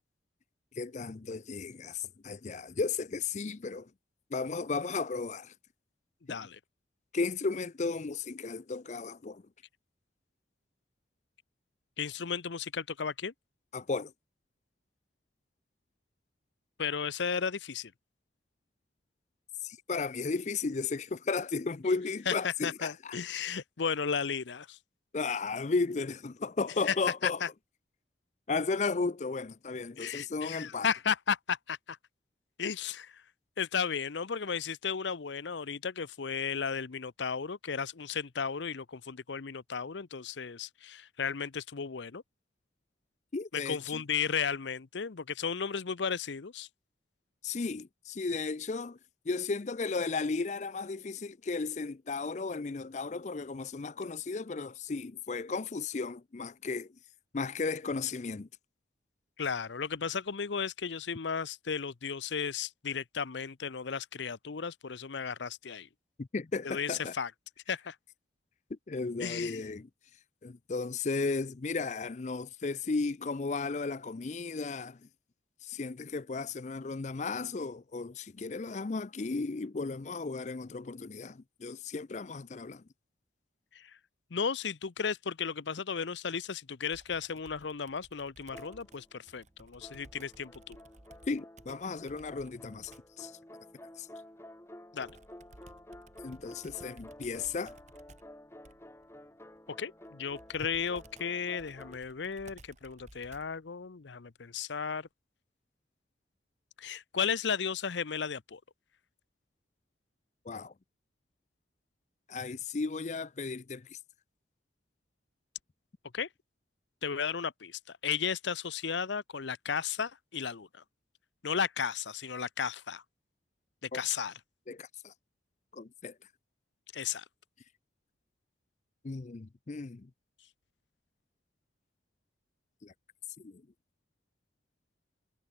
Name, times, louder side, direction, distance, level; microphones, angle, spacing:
voice 1, 0.7-3.9 4.3-5.5 6.3-6.4 7.1-9.4 13.7-14.1 19.6-23.2 25.1-27.4 28.5-30.9 43.3-44.0 47.4-49.0 49.2-57.0 57.3-58.5 66.2-67.1 68.7-69.9 70.4-75.0 75.6-82.8 91.3-92.9 93.2-93.3 94.0-94.1 96.2-97.7 110.5-110.7 112.3-114.0 123.9-124.0 124.7-125.1 125.7-126.2 129.0-130.1 132.8-132.9 133.4-133.6, left 4 dB, 40° left, 0.5 m, -34 dB
voice 2, 12.0-13.3 16.8-17.9 22.3-24.8 26.9-27.0 27.4-27.5 30.0-32.0 32.6-33.2 33.6-42.2 43.5-46.7 59.4-65.9 66.6-67.3 67.7-68.0 69.2-69.6 83.7-83.9 84.3-90.8 94.9-95.1 99.8-105.1 106.8-108.6 116.1-116.3 117.0-120.8 121.4-123.0 123.9-124.3 126.9-127.2, left 6 dB, 75° left, 0.7 m, -34 dB
Computer keyboard, 86.9-93.2 95.0-103.7, right 2 dB, 40° right, 2.0 m, -57 dB
sound 1, 88.5-89.3 89.8-102.0, left 1 dB, 15° left, 1.4 m, -52 dB
head